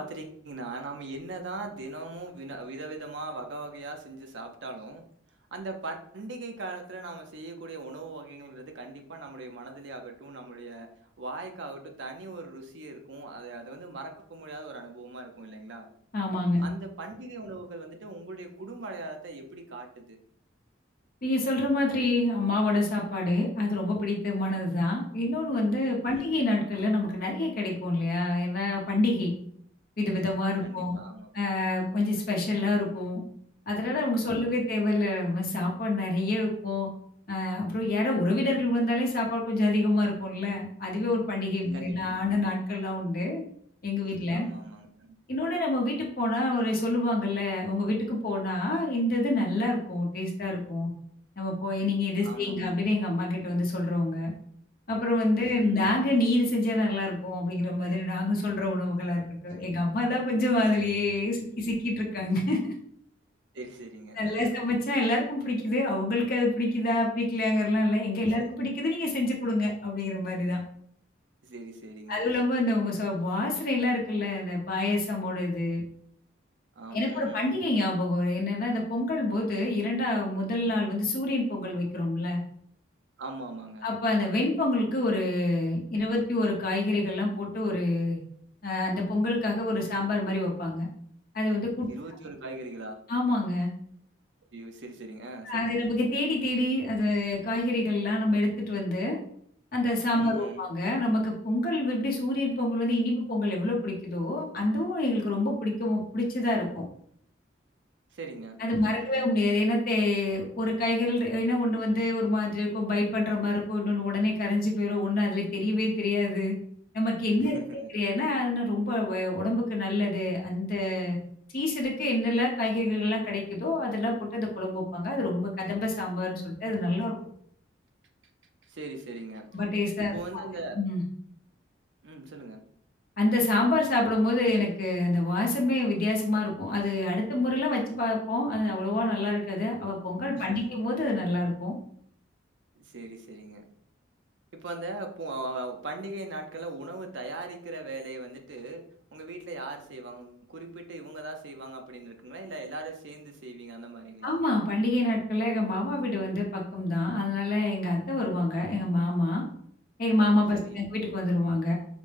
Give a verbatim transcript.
பார்த்துருக்கீங்கன்னா, நம்ம என்னதான் தினமும் வின விதவிதமா வகை வகையா செஞ்சு சாப்பிட்டாலும், அந்த பண்டிகை காலத்துல நாம செய்யக்கூடிய உணவு வகைகள்ன்றது கண்டிப்பா நம்முடைய மனதிலே ஆகட்டும், நம்முடைய வாய்க்காகட்டும் தனி ஒரு ருசி இருக்கும். அது அது வந்து மறக்க முடியாத ஒரு அனுபவமா இருக்கும் இல்லைங்களா? ஆமாங்க. அந்த பண்டிகை உணவுகள் வந்துட்டு உங்களுடைய குடும்ப அடையாளத்த எப்படி காட்டுது? நீங்க சொல்ற மாதிரி அம்மாவோட சாப்பாடு, அது ரொம்ப பிடித்தமானது தான். இன்னொன்னு வந்து பண்டிகை நாட்கள்ல நமக்கு நெறைய கிடைக்கும் இல்லையா? ஏன்னா பண்டிகை விதவிதமா இருக்கும். கண்டிப்பா. ஆமா. அ கொஞ்சம் ஸ்பெஷலா இருக்கும். அதனால அவங்க சொல்லவே தேவையில்ல. நம்ம சாப்பாடு நெறைய இருக்கும். அ அப்புறம் யாரோ உறவினர்கள் வந்தாலே சாப்பாடு கொஞ்சம் அதிகமா இருக்கும்ல. அதுவே ஒரு பண்டிகை மாரி கண்டிப்பா. ஆன நாட்கள்லாம் உண்டு, எங்க வீட்ல. ஆமா, ஆமாங்க. இன்னொன்னு நம்ம வீட்டுக்கு போனா ஒரு சொல்லுவாங்கல்ல, "உங்க வீட்டுக்கு போனா இந்த இது நல்லாருக்கும், டேஸ்ட்டா இருக்கும். நம்ம போய் நீங்க இத செய்யுங்க" ஆமாங்க. அப்படின்னு எங்க அம்மாகிட்ட வந்து சொல்றவங்க. அப்புறம் வந்து ம். நாங்க "நீ இது செஞ்சா நல்லாருக்கும்" அப்படிங்கிற மாதிரி நாங்க சொல்ற உணவுகளா இருக்கட்டும். எங்க அம்மா தான் கொஞ்சம் அதிலேயே சிக்கி சிக்கிட்டு இருக்காங்க. சரி, சரிங்க. நல்லா சமைச்சா எல்லாருக்கும் பிடிக்குது. அவங்களுக்கு அது பிடிக்குதா, பிடிக்கலையாங்கிறலாம் இல்ல. எங்க எல்லாருக்கும் பிடிக்குது, நீங்க செஞ்சு குடுங்க அப்படிங்கிற மாரி தான். சரி, சரிங்க. அதுவும் இல்லாம இந்த உங்க சொ வாசனைலாம் இருக்குல்ல, இந்த பாயாசமோட இது. எனக்கு ஒரு ஆமாங்க. பண்டிகை ஞாபகம் வரும். என்னன்னா, இந்த பொங்கல்போது இரண்டா முதல் நாள் வந்து சூரியன் பொங்கல் வைக்கிறோம்ல. ஆமா, ஆமாங்க. அப்ப அந்த வெண்பொங்கலுக்கு ஒரு இருபத்தி ஒன்று காய்கறிகள்லாம் போட்டு ஒரு அ அந்த பொங்கலுக்காக ஒரு சாம்பார் மாரி வப்பாங்க. அது வந்து கூட்டு இருபத்தி ஒன்று காய்கறிகளா? ஆமாங்க. ஐயோ! சரி, சரிங்க. ஆ அது சொல்லுங்க. நமக்கு தேடி தேடி அது காய்கறிகள்லாம் நம்ம எடுத்துட்டு வந்து, அந்த ம், சாம்பார் ம். வப்பாங்க. நமக்கு பொங்கல் எப்படி சூரியன் பொங்கல் வந்து இனிப்பு பொங்கல் எவ்வளோ பிடிக்குதோ, அதுவும் எங்களுக்கு ரொம்ப பிடிக்கும் பிடிச்சதா இருக்கும். சரிங்க. அது மறக்கவே முடியாது. ஏன்னா தே ஒரு காய்கறிகள் ஏன்னா ஒண்ணு வந்து ஒரு மாதிரி இருக்கும், பைட் பண்ற மாரி இருக்கும். இன்னொன்னு உடனே கரைஞ்சு போயிரும். ஒண்ணு அதில தெரியவே தெரியாது. நமக்கு என்ன இருக்குன்னே தெரியாது. ஆனா ரொம்ப வ உடம்புக்கு நல்லது. அந்த சீசனுக்கு என்னெல்லாம் காய்கறிகள்லாம் கிடைக்குதோ, அதெல்லாம் போட்டு அந்த குழம்பு வைப்பாங்க. அது ரொம்ப கதம்ப சாம்பார்ன்னு சொல்லிட்டு அது நல்லாருக்கும். சரி, சரிங்க. ரொம்ப டேஸ்ட்டா இப்போ இருக்கும் வந்து அது. இந்த ம். ம். சொல்லுங்க. அந்த சாம்பார் சாப்பிடும்போது எனக்கு அந்த வாசமே வித்தியாசமா இருக்கும். அது அடுத்த முறைலாம் வச்சு பார்ப்போம். அது அவ்வளவா நல்லா இருக்காது. அவ பொங்கல் பண்டிக்கும்போது அது நல்லாருக்கும். சரி, சரிங்க. இப்ப அந்த பொ பண்டிகை நாட்கள்ல உணவு தயாரிக்கிற வேலைய வந்துட்டு, உங்க வீட்ல யார் செய்வாங்க? குறிப்பிட்டு இவங்க தான் செய்வாங்க அப்படின்னு இருக்குங்களா? இல்ல எல்லாரும் சேர்ந்து செய்வீங்க அந்த மாரிங்களா? ஆமா. பண்டிகை நாட்கள்ல எங்க மாமா வீடு வந்து பக்கம் தான். அதனால எங்க அத்தை வருவாங்க, எங்க மாமா. எங்க மாமா பசங்க சரி. எங்க வீட்டுக்கு வந்துருவாங்க.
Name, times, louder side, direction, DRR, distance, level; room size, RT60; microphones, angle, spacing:
voice 1, 0.0-5.1 5.5-15.9 16.6-20.2 26.1-26.5 30.6-31.3 34.3-34.6 41.7-42.3 44.2-45.1 52.2-52.7 55.4-55.8 63.5-64.6 68.3-68.4 71.4-72.2 76.8-77.6 83.2-83.9 91.9-93.0 94.5-95.8 100.1-100.7 108.1-109.3 117.4-117.9 128.6-129.5 130.0-130.8 132.0-132.6 140.3-140.7 142.7-143.6 144.5-148.8 149.1-154.3 160.5-160.9, right 2 dB, 75° right, 5 dB, 0.6 m, -40 dB
voice 2, 16.1-16.6 21.2-29.3 30.0-31.0 31.3-33.2 33.7-36.9 37.3-43.4 43.8-44.5 45.3-50.9 51.4-54.3 54.9-62.7 64.1-70.6 72.1-75.8 76.9-82.4 83.8-88.2 88.6-90.9 91.3-91.9 93.1-93.7 95.4-99.2 99.7-106.8 108.6-116.6 116.9-117.6 117.9-121.2 121.5-127.2 129.5-130.4 130.7-131.0 133.2-141.7 154.2-159.4 160.0-161.7, left 2 dB, 50° left, -1 dB, 0.8 m, -27 dB
5.0 x 2.1 x 3.3 m, 0.66 s
head